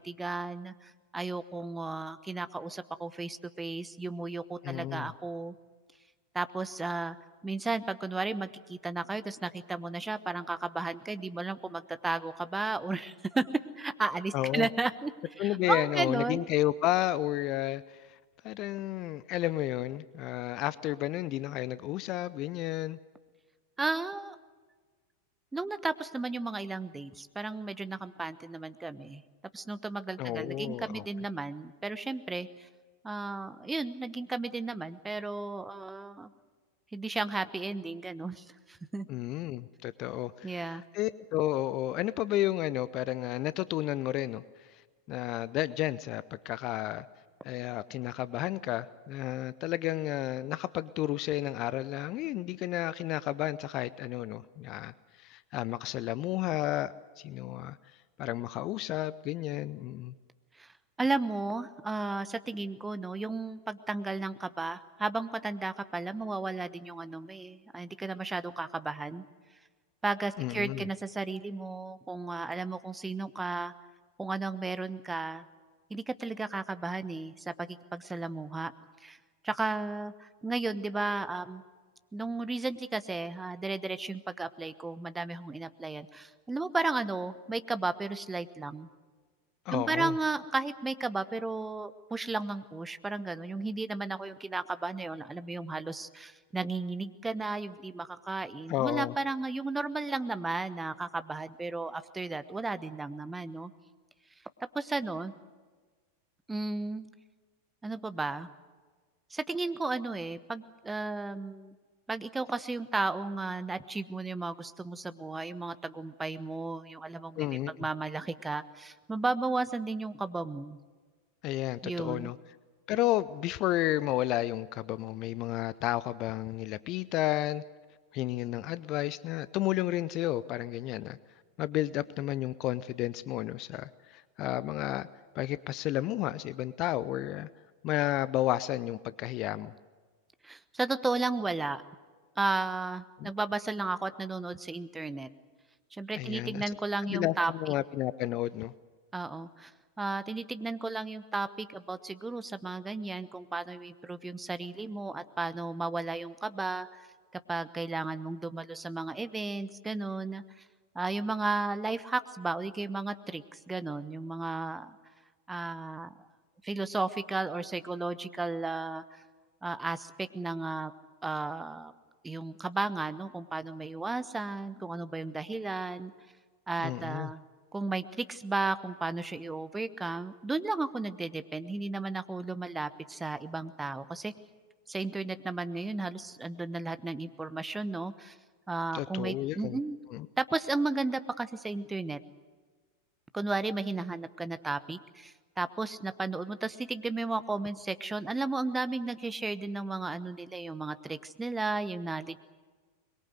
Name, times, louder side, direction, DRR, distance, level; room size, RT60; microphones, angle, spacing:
voice 1, 0.0-5.5 6.3-7.2 7.4-13.5 13.8-15.1 15.4-16.5 23.8-24.4 25.5-29.2 29.5-32.7 33.0-36.3 36.9-39.1 40.4-40.8 60.6-60.7 61.0-69.2 70.0-73.7 74.2-75.5 75.9-78.7 79.0-79.2 79.4-81.6 82.1-88.9 89.7-103.7 104.7-105.3 106.5-107.0 107.8-108.5 109.3-111.8 112.1-117.5 117.8-120.8 121.8-122.3 140.4-141.8 142.4-145.3 145.9-147.5 149.1-149.7 150.0-157.1 157.5-160.4 160.9-164.9 165.5-166.1 166.6-169.2 169.6-170.9 171.2-171.9 172.2-176.1 176.7-177.4 177.7-184.3 184.9-188.4 188.7-190.0 190.4-192.2 193.3-202.4, right 3 dB, 10° right, 13 dB, 1.1 m, -34 dB
voice 2, 4.6-5.1 14.3-14.7 15.4-18.2 18.4-23.0 30.2-31.0 39.1-44.7 45.1-47.0 47.4-57.8 58.2-60.1 70.4-70.8 89.7-90.1 98.7-99.1 117.4-117.7 121.4-122.4 122.9-127.6 128.1-131.2 131.6-135.1 135.3-137.5 137.8-139.7 143.2-143.3 146.1-146.6 147.1-148.7 176.8-177.3 188.9-189.8 190.1-190.3, left 15 dB, 40° left, 17 dB, 0.6 m, -32 dB
23.0 x 22.0 x 8.0 m, 1.4 s
figure-of-eight pair, 90°, 0 cm